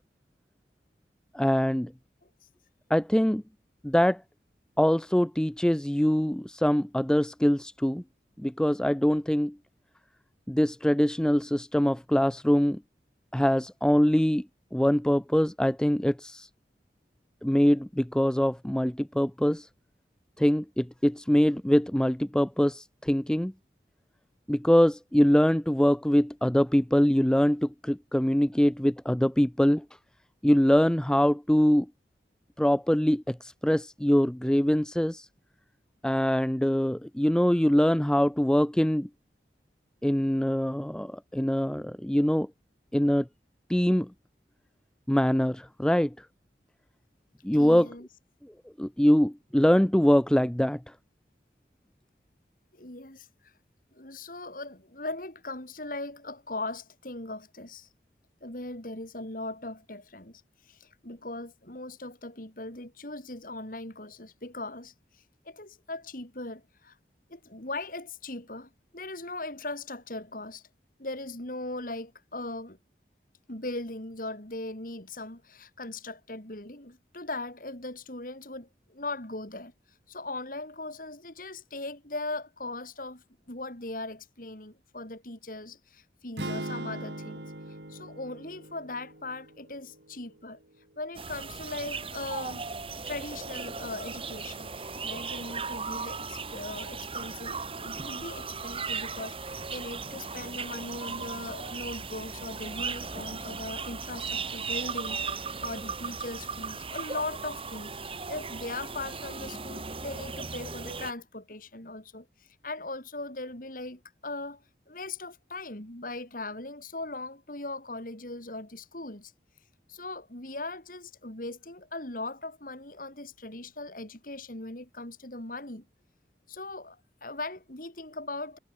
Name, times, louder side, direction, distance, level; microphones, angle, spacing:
voice 1, 1.3-1.9 2.9-3.4 3.8-4.2 4.8-8.0 8.4-9.6 10.5-12.8 13.3-14.5 14.7-16.5 17.4-19.7 20.4-23.5 24.5-29.8 30.4-31.9 32.6-35.3 36.0-39.1 40.0-42.5 42.9-43.3 43.7-44.1 45.1-46.3 47.4-47.9 48.8-50.8, equal, 5° left, 0.4 m, -23 dB
voice 2, 47.5-48.1 52.7-53.5 53.9-57.9 58.4-67.0 67.3-70.6 71.0-72.8 73.5-79.7 80.1-90.6 91.0-92.6 93.1-119.3 119.9-125.8 126.5-128.6, left 2 dB, 50° left, 4.1 m, -39 dB
sound 1, 86.4-90.5, right 1 dB, 75° right, 4.4 m, -40 dB
sound 2, 91.1-111.1, right 4 dB, 30° right, 2.6 m, -37 dB
head